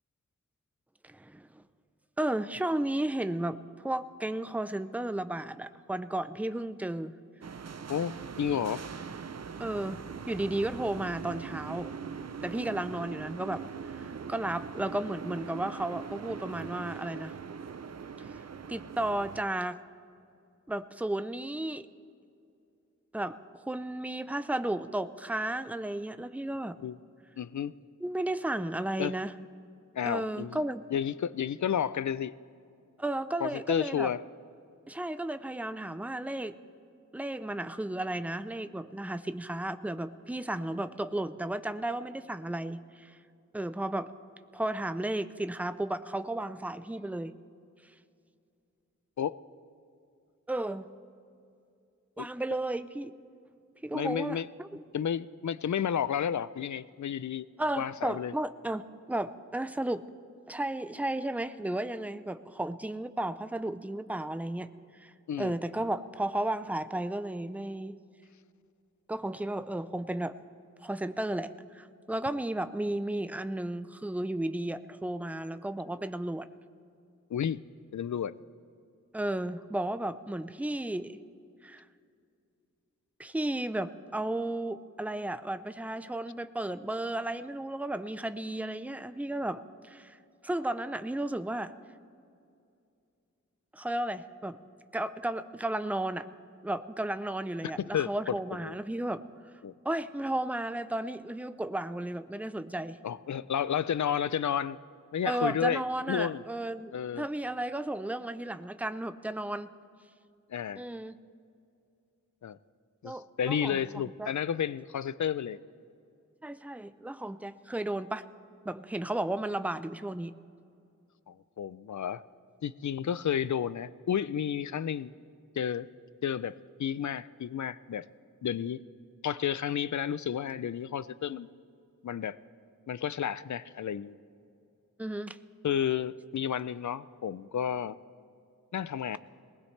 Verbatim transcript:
เออช่วงนี้เห็นแบบพวกแก๊ง call center ระบาดอะวันก่อนพี่เพิ่งเจอโอ้จริงเหรอเอออยู่ดีๆก็โทรมาตอนเช้าแต่พี่กำลังนอนอยู่นั้นก็แบบก็รับแล้วก็เหมือนเหมือนกับว่าเขาอะก็พูดประมาณว่าอะไรนะติดต่อจากแบบศูนย์นี้แบบคุณมีพัสดุตกค้างอะไรเงี้ยแล้วพี่ก็แบบอืมอือฮึไม่ได้สั่งอะไรเออนะเอออ้าวอย่างนี้ก็เลยอย่างนี้ก็อย่างนี้ก็หลอกกันเลยสิเออก็เลคอลเซ็นเตยก็เลยแบบ อร์ชัวร์ใช่ก็เลยพยายามถามว่าเลขเลขมันอะคืออะไรนะเลขแบบรหัสสินค้าเผื่อแบบพี่สั่งแล้วแบบตกหล่นแต่ว่าจำได้ว่าไม่ได้สั่งอะไรเออพอแบบพอถามเลขสินค้าปุ๊บอะเขาก็วางสายพี่ไปเลยโอ้เออเฮ้ยวางไปเลยพี่พี่ก็งงว่าไม่ไม่ไม่จะไม่ไม่จะไม่มาหลอกเราแล้วเหรอหรือยังไงไม่อยู่ดีเออวางแบบสายไปเลยว่าเออแบบอ่ะสรุปใช่ใช่ใช่ไหมหรือว่ายังไงแบบของจริงหรือเปล่าพัสดุจริงหรือเปล่าอะไรเงี้ยเอออืมแต่ก็แบบพอเขาวางสายไปก็เลยไม่ ก็คงคิดว่าเออคงเป็นแบบ call center แหละแล้วก็มีแบบมีมีอีกอันนึงคืออยู่ดีๆอ่ะโทรมาแล้วก็บอกว่าเป็นตำรวจอุ้ยเป็นตำรวจเออบอกว่าแบบเหมือนพี่พี่แบบเอาอะไรอ่ะบัตรประชาชนไปเปิดเบอร์อะไรไม่รู้แล้วก็แบบมีคดีอะไรเงี้ยพี่ก็แบบซึ่งตอนนั้นอ่ะพี่รู้สึกว่าเขาเรียกว่าอะไรแบบกำกำกำลังนอนอ่ะแบบกำลังนอนอยู่เลยอ่ะแล้วเออเขาก็โทรมาแล้วพี่ก็แบบโอ้ยมันโทรมาเลยตอนนี้แล้วพี่ก็กดวางไปเลยแบบไม่ได้สนใจ อ๋อเราเราจะนอนเราจะนอนไม่อเออแบบจะยากคุยด้วยนอนอ่ะง่วงเออเออถ้ามีอะไรก็ส่งเรื่องมาทีหลังละกันแบบจะนอนอือ่ามอ่าแล้วแต่ดีแล้วของเลยสรุปของแจ็คอันนั้นก็เป็นคอลเซ็นเตอร์ไปเลย ใช่ใช่แล้วของแจ็คเคยโดนปะแบบเห็นเขาบอกว่ามันระบาดอยู่ช่วงนี้ของผมเหรอจริงๆก็เคยโดนนะอุ้ยมีมีครั้งหนึ่งเจอเจอแบบพีคมากพีคมากแบบเดี๋ยวนี้พอเจอครั้งนี้ไปแล้วรู้สึกว่าเดี๋ยวนี้ call center มันมันแบบมันก็ฉลาดขึ้นนะอะไรอย่างนี้อือฮึคือมีวันหนึ่งเนาะผมก็นั่งทำงาน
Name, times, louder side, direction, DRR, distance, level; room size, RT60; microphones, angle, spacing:
voice 1, 1.0-1.6 2.2-3.6 3.8-7.1 9.6-11.9 12.4-17.3 18.7-19.8 20.7-21.9 23.1-26.8 28.0-29.3 30.0-30.8 33.0-34.1 34.9-36.6 37.1-43.2 43.5-44.1 44.5-47.3 50.5-50.9 52.2-53.1 53.8-54.8 57.6-58.8 59.1-60.0 60.5-64.7 65.0-68.0 69.1-70.4 70.8-76.5 79.1-81.2 81.6-81.8 83.2-90.2 90.4-91.7 93.7-94.6 94.9-96.3 96.6-99.2 99.8-103.0 105.3-109.7 110.8-111.2 113.0-114.3 116.4-118.2 118.6-120.3 135.0-135.4, right 1 dB, 5° right, 12 dB, 0.5 m, -34 dB
sound 1, 7.4-19.4, right 6 dB, 55° right, 0.6 m, -41 dB
voice 2, 7.9-8.8 26.8-27.0 27.4-27.7 29.0-29.1 30.0-30.6 30.9-32.3 33.4-34.2 49.2-49.4 52.2-52.3 53.9-54.5 54.9-57.5 57.8-58.3 65.3-65.6 77.3-77.6 77.9-78.4 97.8-98.1 98.6-98.8 99.6-99.7 103.0-104.8 105.1-105.8 106.1-106.4 106.9-107.3 110.5-110.8 112.4-112.6 113.0-115.6 121.3-122.2 122.6-125.1 125.6-125.9 126.2-128.1 128.4-128.8 129.2-131.5 132.0-132.4 132.9-134.1 135.6-138.0 138.7-139.2, left 8 dB, 70° left, 17 dB, 0.4 m, -31 dB
21.5 x 19.5 x 3.3 m, 2.5 s
wide cardioid pair, 80°, 30 cm